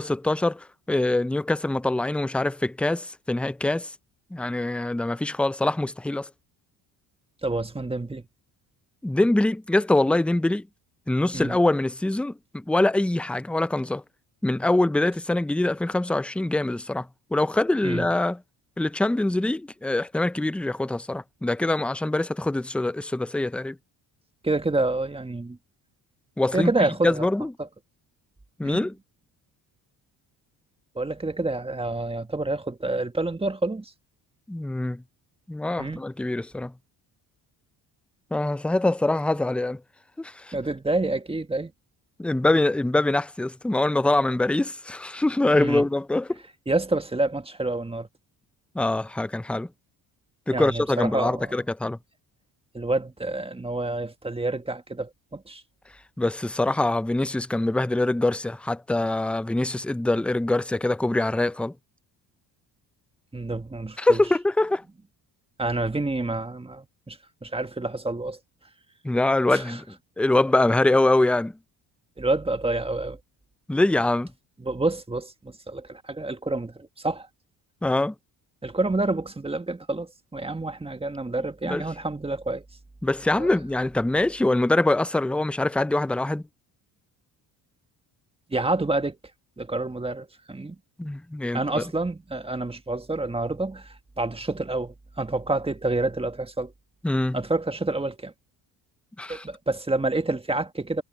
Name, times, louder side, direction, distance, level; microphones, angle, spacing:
voice 1, 0.0-3.9 4.3-6.3 9.0-10.7 11.1-14.0 14.4-18.4 18.8-23.8 26.4-26.7 27.0-27.5 28.6-28.9 34.5-35.0 35.5-36.7 38.3-39.8 40.2-40.5 42.2-46.4 48.7-49.7 50.5-52.0 56.2-61.7 64.0-64.8 69.0-69.8 70.2-71.5 73.7-74.3 77.8-78.1 81.6-81.8 83.0-86.4 91.0-91.8 97.0-97.4 99.2-99.4, left 2 dB, 5° left, 0.5 m, -24 dB
voice 2, 7.4-8.2 11.3-11.6 17.8-18.1 24.4-25.6 26.5-27.3 27.6-27.7 28.6-28.9 31.0-33.9 35.8-36.0 40.5-41.7 45.5-45.8 46.7-48.1 50.5-51.5 52.7-55.6 63.3-64.2 65.6-68.4 69.5-69.8 72.2-73.2 74.6-77.3 78.6-82.6 83.3-83.5 88.5-89.2 89.6-90.8 91.5-96.7 97.3-98.3 99.3-101.0, right 2 dB, 15° right, 1.7 m, -28 dB
cardioid pair, 90°, 41 cm